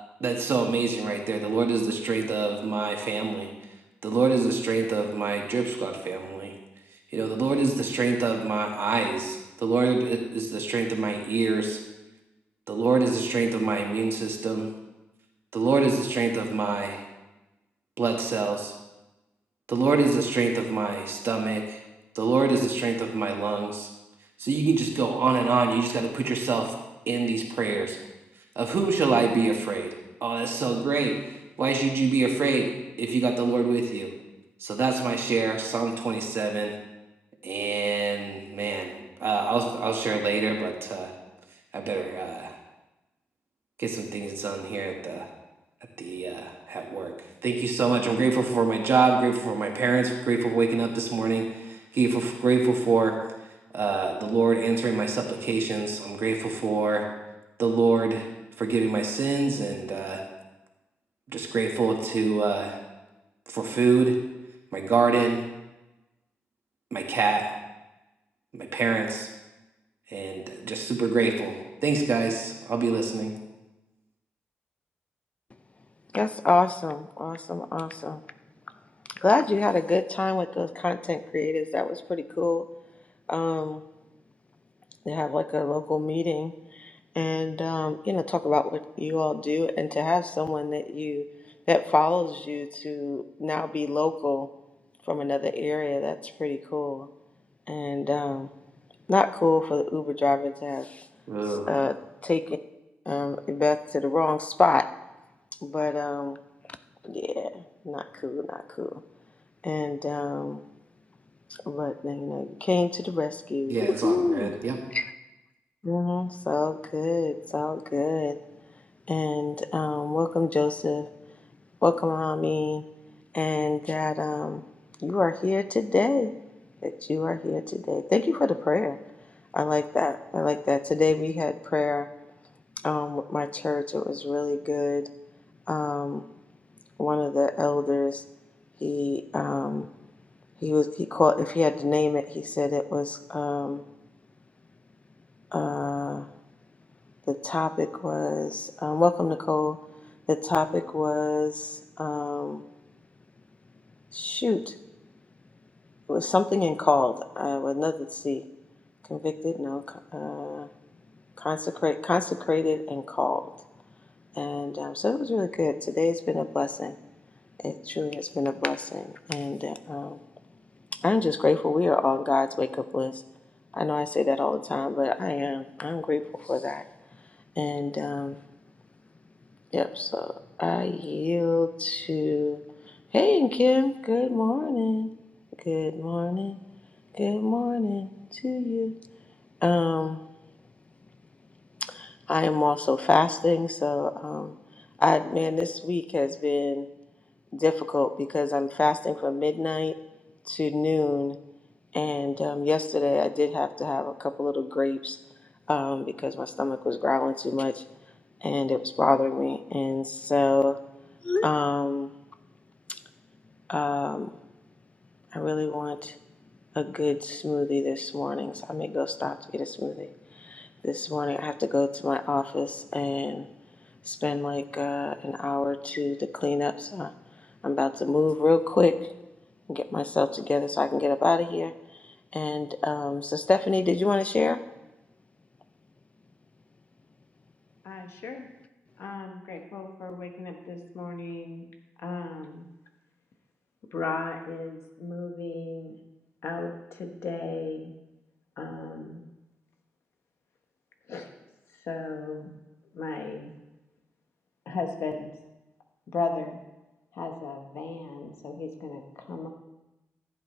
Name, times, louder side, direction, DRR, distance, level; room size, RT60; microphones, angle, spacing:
voice 1, 0.2-3.5 4.0-6.5 7.1-11.8 12.7-14.7 15.5-17.0 18.0-18.7 19.7-21.8 22.1-23.9 24.4-26.7 27.1-28.0 28.5-29.9 30.2-32.7 33.0-34.1 34.6-36.8 37.4-41.1 41.7-42.6 43.8-45.3 46.0-47.1 47.4-53.2 53.7-57.1 57.6-58.3 58.6-60.2 61.3-62.8 63.5-64.2 64.7-65.5 66.9-67.5 68.5-69.3 70.1-73.3 101.3-101.7 113.7-114.8, right 4 dB, 65° right, 2 dB, 1.7 m, -26 dB
voice 2, 76.1-78.2 79.1-82.6 83.3-83.8 85.1-91.3 91.7-94.5 95.1-97.1 97.7-98.5 99.1-101.1 101.5-102.0 102.2-102.6 103.1-104.9 105.6-106.4 107.0-109.0 109.6-110.6 111.5-114.5 114.9-115.1 115.8-118.4 119.1-121.1 121.8-122.8 123.3-124.6 125.0-126.3 126.8-129.0 129.5-132.1 132.8-135.1 135.7-136.2 137.0-138.2 138.8-139.9 140.6-143.8 145.5-146.3 147.3-149.8 150.3-152.6 154.1-154.8 156.1-158.4 159.1-160.7 161.4-163.5 164.3-167.0 167.6-170.2 171.0-173.2 173.7-176.8 177.6-178.4 179.7-180.3 180.6-182.6 182.9-185.1 185.6-186.6 187.1-188.9 189.6-190.2 191.8-194.5 195.0-196.9 197.5-199.9 200.5-201.4 201.9-205.2 205.7-207.8 208.4-210.8 211.2-212.1 212.9-213.0 213.7-214.3 215.3-216.2 216.7-223.5 224.0-227.1 227.6-229.0 229.7-231.7 232.0-234.6, left 3 dB, 30° left, 12 dB, 0.5 m, -27 dB
voice 3, 237.8-238.5 239.0-242.7 243.9-246.0 246.4-247.9 248.6-249.2 251.1-251.3 251.7-252.6 252.9-253.5 254.6-255.4 256.1-256.6 257.1-259.5, left 4 dB, 80° left, 5 dB, 1.3 m, -36 dB
14.5 x 8.2 x 3.3 m, 1.0 s
cardioid pair, 85°, 4 cm